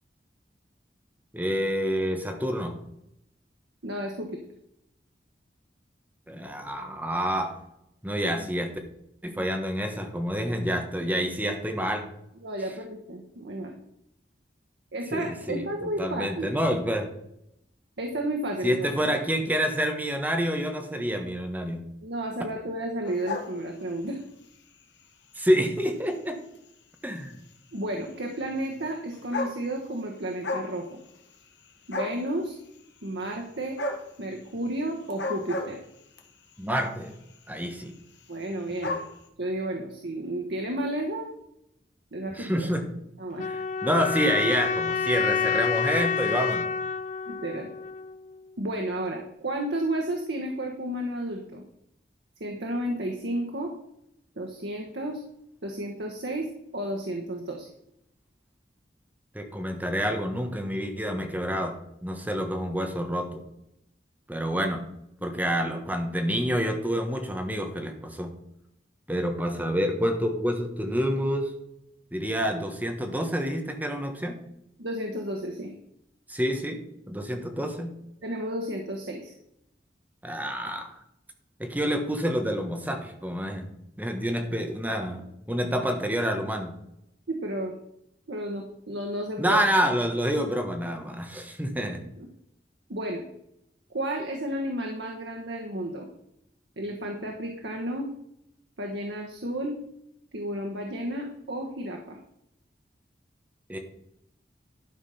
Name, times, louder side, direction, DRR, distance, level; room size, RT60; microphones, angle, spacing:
voice 1, 1.3-2.8 6.3-7.5 8.0-8.7 9.2-12.0 15.1-17.1 18.6-21.9 25.3-26.4 27.0-27.4 36.6-37.1 37.5-37.9 38.9-39.0 42.3-42.9 43.5-46.7 59.3-61.8 62.0-63.4 64.3-64.9 65.2-68.3 69.1-71.5 72.1-74.4 76.3-76.8 77.1-77.9 80.2-81.0 81.6-83.7 84.0-86.8 89.4-92.1 103.7-103.8, equal, 10° right, 5 dB, 1.2 m, -28 dB
voice 2, 3.8-4.4 12.4-13.7 14.9-16.5 18.0-18.9 22.0-24.2 27.7-31.0 31.9-32.6 33.0-33.8 34.2-35.8 38.3-38.9 39.4-41.3 42.1-42.7 43.2-43.5 47.3-47.7 48.6-51.6 52.4-53.7 54.4-55.2 55.6-56.5 56.7-57.7 74.8-75.7 78.2-79.3 87.3-87.7 88.3-89.6 92.2-92.3 92.9-93.2 93.9-96.1 96.8-98.1 98.8-99.8 100.3-102.2, right 1 dB, 80° right, 1 dB, 1.3 m, -32 dB
sound 1, 23.0-24.2 24.8-25.1 25.9-26.0 26.1-26.2 26.5-26.6 27.8-27.9 28.9-29.0 29.1-30.0 30.3-30.7 31.0-31.6 31.9-32.3 33.7-34.1 35.0-36.3 37.1-37.4 37.6-37.7 37.9-38.0 38.2-39.1, left 2 dB, 90° left, 1.5 m, -33 dB
sound 2, 43.4-48.4, left 6 dB, 45° left, 0.4 m, -28 dB
12.0 x 5.0 x 5.7 m, 0.79 s
head